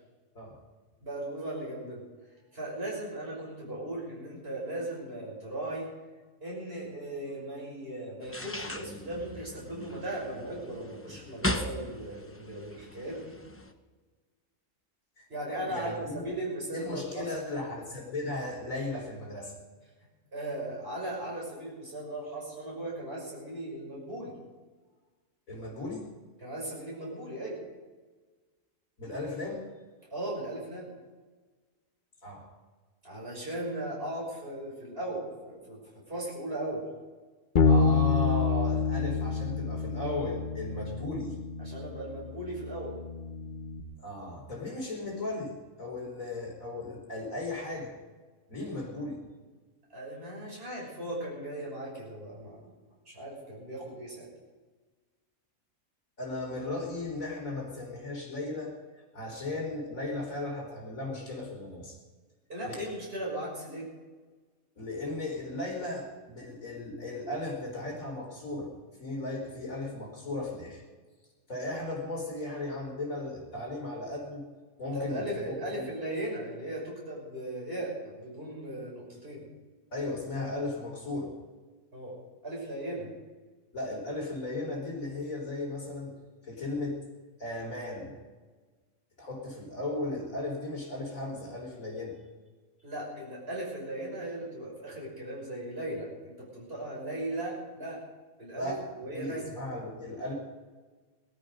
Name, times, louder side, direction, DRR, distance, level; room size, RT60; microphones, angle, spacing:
voice 1, 1.0-2.0 2.5-5.9 6.4-13.4 15.3-17.3 20.3-24.3 26.4-27.6 30.1-30.9 33.0-35.8 36.1-36.8 41.6-42.9 49.9-52.6 53.1-54.3 62.5-63.9 74.9-79.4 81.9-82.1 82.4-83.1 92.8-98.0 98.4-99.6, right 1 dB, 45° right, -4 dB, 6.6 m, -37 dB
In the kitchen, 8.2-13.7, left 1 dB, 10° left, 0.7 m, -38 dB
voice 2, 15.7-16.3 16.7-19.5 25.5-26.1 29.0-29.7 32.2-32.4 37.6-41.4 44.0-47.9 48.5-49.2 56.2-58.7 59.1-62.0 62.6-62.9 64.8-68.7 69.0-70.8 71.5-74.5 74.8-75.8 79.9-81.4 83.7-86.1 86.4-87.1 87.4-88.2 89.2-92.2 98.6-98.8 99.1-100.3, left 2 dB, 75° left, 0 dB, 4.4 m, -36 dB
Bass guitar, 37.6-43.8, left 4 dB, 40° left, 0.9 m, -28 dB
19.5 x 13.0 x 5.4 m, 1.3 s
omnidirectional pair, 1.4 m